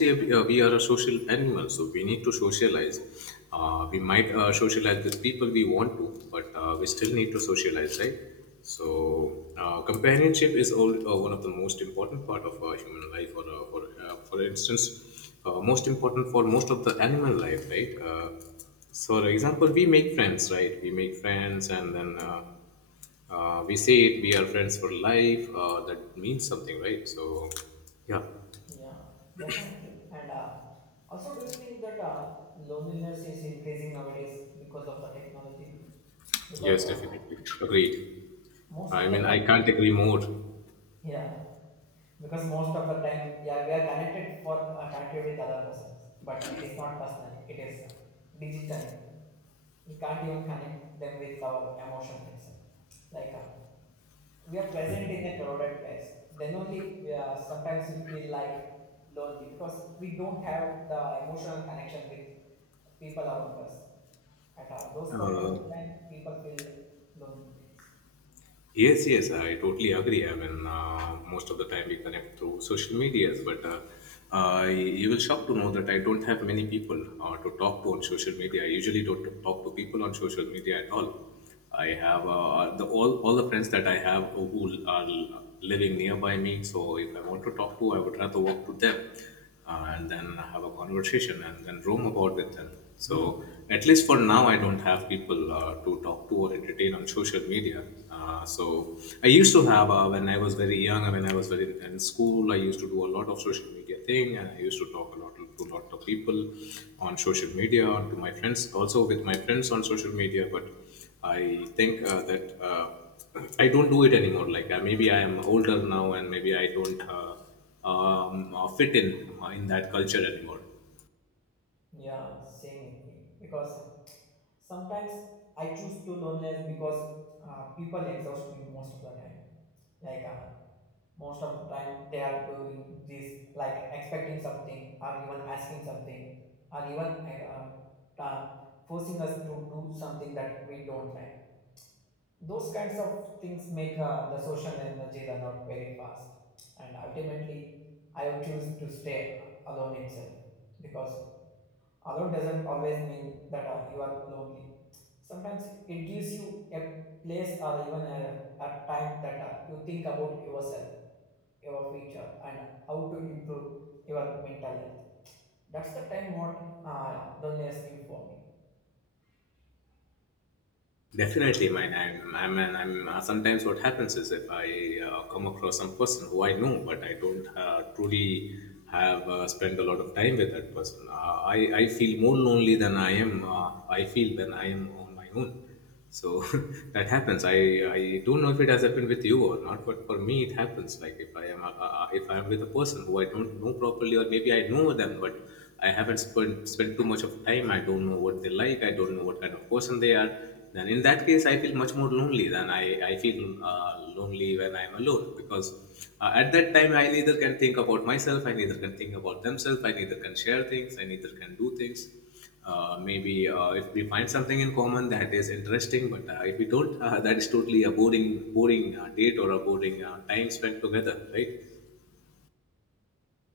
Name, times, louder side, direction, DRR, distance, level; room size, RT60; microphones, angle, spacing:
voice 1, 0.0-8.1 8.7-18.3 18.9-22.4 23.3-27.5 28.1-28.2 29.5-29.6 36.3-37.0 37.5-38.0 38.9-40.3 46.4-46.6 65.1-65.6 68.7-81.1 81.7-89.3 89.7-92.7 93.0-93.4 93.7-97.8 98.1-110.6 111.2-112.9 113.3-117.4 117.8-120.6 171.1-178.4 178.9-185.5 186.1-195.3 195.8-200.3 200.7-205.7 206.2-212.1 212.6-221.5, left 5 dB, 70° left, 15 dB, 0.6 m, -27 dB
voice 2, 28.7-29.0 29.4-30.6 31.1-32.3 32.5-35.7 36.5-37.1 38.7-39.4 41.0-41.5 42.2-45.9 46.2-47.9 48.3-48.9 49.9-52.5 53.1-53.6 54.4-58.5 59.1-62.2 63.0-63.7 64.6-66.7 67.1-67.5 121.9-123.8 124.7-125.2 125.6-127.1 127.4-129.4 130.0-130.5 131.2-136.2 136.7-137.7 138.2-138.5 138.9-141.3 142.4-146.2 146.8-147.6 148.1-150.3 150.8-151.2 152.0-154.6 155.2-156.9 157.2-160.9 161.6-163.7 164.1-164.9 165.7-168.4, equal, 5° left, -8 dB, 2.0 m, -37 dB
13.0 x 6.4 x 6.6 m, 1.2 s
head